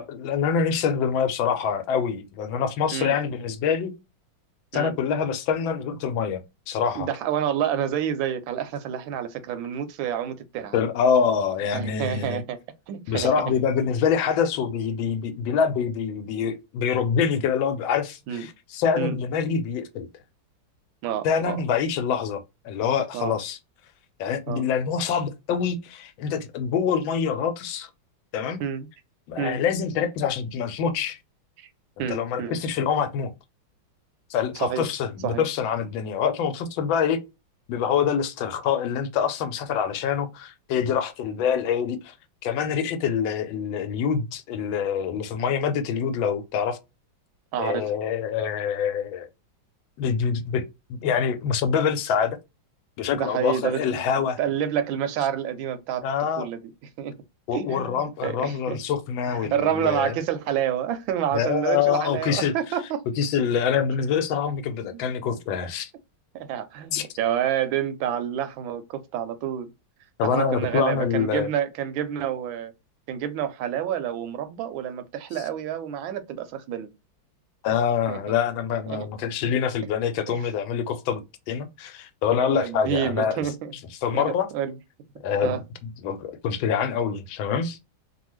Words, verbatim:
لان انا نفسي انزل الميه بصراحه قوي، لان انا في مصر امم. يعني بالنسبه لي السنه امم. كلها بستنى نزوله الميه ده بصراحه. ح- وانا والله انا زي زيك، على احنا فلاحين على فكره بنموت في عومه الترعه. اه يعني بصراحه بيبقى بالنسبه لي حدث، وبي بي بي بي لا بي بي بي بيربني كده، اللي هو بيبقى عارف امم. فعلا امم. دماغي بيقفل. اه اه فعلا بعيش اللحظه اللي هو اه خلاص. يعني اه. لان هو صعب قوي انت تبقى جوه الميه غاطس، تمام. امم. بقى امم. لازم تركز عشان ما تموتش. انت لو امم. ما أمم. ركزتش في العوم هتموت. ف- صحيح فبتفصل صحيح. بتفصل عن الدنيا، وقت ما بتفصل بقى ايه، بيبقى هو ده الاسترخاء اللي انت اصلا مسافر علشانه. هي دي راحة البال، هي دي. كمان ريحة ال ال اليود ال- اللي في المية، مادة اليود لو تعرف. اعرف. آه، بت- بت- بت- يعني مسببة للسعادة ده بشكل او حقيقي، ده باخر. بت... الهواء. بتقلب لك المشاعر القديمه بتاعت آه الطفوله دي. والرمل الرملة السخنة الرمله مع وال كيس الحلاوه مع سندوتش آه وكيس الحلاوه. وكيس ال... انا بالنسبة لي الصراحة امي كانت بتاكلني كفتة يعني. يا واد انت على اللحمه والكفته على طول. طب احنا انا كنا كنت غلابه، كان بعمل. جبنه كان جبنه و كان جبنه وحلاوه لو مربى، ولما بتحلى قوي بقى ومعانا بتبقى فراخ بني. آه لا، أنا ما, ما, ما كانش لينا في البانيه، كانت أمي تعمل لي كفتة بالطحينة. طب أنا أقول لك حاجة، اديله. أنا في مرة آه كنت جعان قوي، تمام.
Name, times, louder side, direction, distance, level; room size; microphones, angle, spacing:
voice 1, 0.0-3.9 4.7-6.4 6.7-7.1 10.7-12.4 13.1-20.1 21.2-23.6 24.2-27.9 28.3-28.6 29.3-31.2 32.1-33.3 34.3-37.2 37.7-42.1 42.4-46.8 47.6-49.3 50.0-50.6 50.9-52.4 53.0-54.4 56.0-56.5 57.5-60.1 61.3-62.5 63.2-65.9 66.9-67.1 70.2-71.5 77.6-83.4 84.0-84.5 85.2-85.6 86.0-87.8, left 7 dB, 85° left, 1.4 m, -25 dB
voice 2, 6.9-10.9 11.7-12.6 12.9-13.3 18.3-18.5 19.0-19.2 21.0-21.6 23.1-23.4 24.5-24.6 28.6-28.9 29.4-29.6 31.6-31.7 32.0-32.6 34.6-34.9 35.2-35.4 47.5-47.9 53.2-54.0 54.4-56.0 56.4-57.1 57.5-58.8 59.3-63.0 64.9-65.0 66.3-69.7 70.2-72.7 73.1-76.9 78.1-78.4 78.9-79.1 82.6-83.7 84.1-84.8 85.4-85.6, right 9 dB, 90° right, 1.4 m, -28 dB
3.3 x 2.3 x 3.0 m
omnidirectional pair, 2.1 m